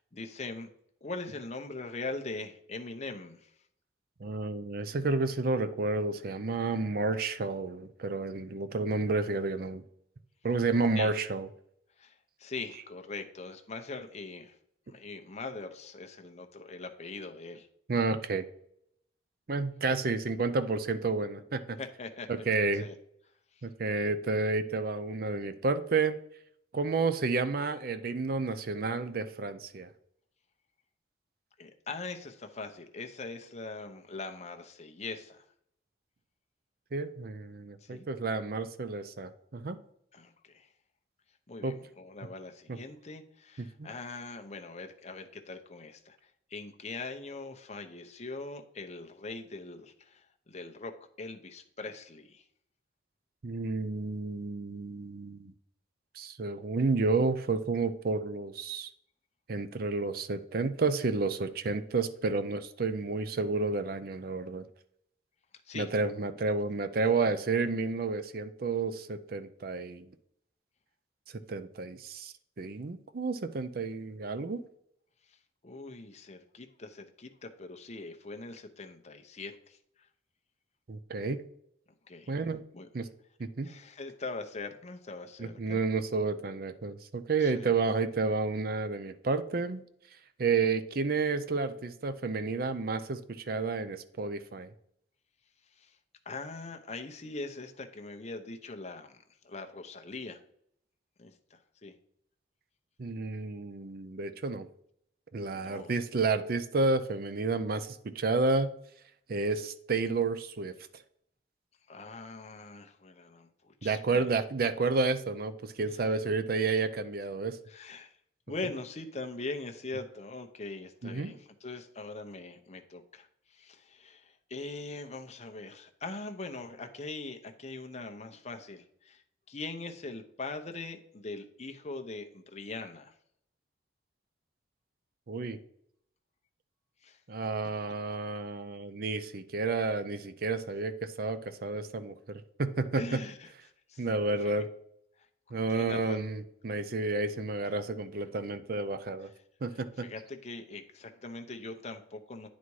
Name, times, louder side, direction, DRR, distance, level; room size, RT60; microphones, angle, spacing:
voice 1, 0.1-0.7 1.0-3.5 10.9-11.1 12.0-14.6 14.9-17.7 21.8-22.3 22.8-22.9 23.5-23.7 31.6-35.4 37.8-38.0 40.1-40.7 41.5-52.4 65.7-65.9 67.2-67.3 75.6-79.8 82.1-82.3 82.7-82.9 83.6-85.8 87.4-87.7 95.8-95.9 96.3-100.4 101.2-101.9 105.5-106.0 111.9-114.2 117.7-118.1 118.5-129.2 129.5-133.1 137.0-137.2 143.0-143.5 143.9-144.5 145.7-146.2 150.0-152.5, left 3 dB, 35° left, 5 dB, 0.8 m, -42 dB
voice 2, 4.2-9.8 10.4-11.5 17.9-18.5 19.5-21.8 22.3-22.9 23.6-26.2 26.7-29.9 36.9-39.8 41.6-41.7 42.7-42.8 43.6-43.9 53.4-55.5 56.1-58.9 59.5-64.6 65.7-70.1 71.5-74.6 80.9-81.4 82.3-82.7 82.9-83.1 83.4-83.7 85.4-89.8 90.4-94.7 103.0-104.7 105.3-108.7 109.3-110.8 113.8-117.6 121.0-121.3 135.3-135.6 137.3-143.2 144.0-144.7 145.5-149.3 149.6-150.1, right 3 dB, 55° right, 11 dB, 0.5 m, -31 dB
9.6 x 4.1 x 4.7 m, 0.70 s
head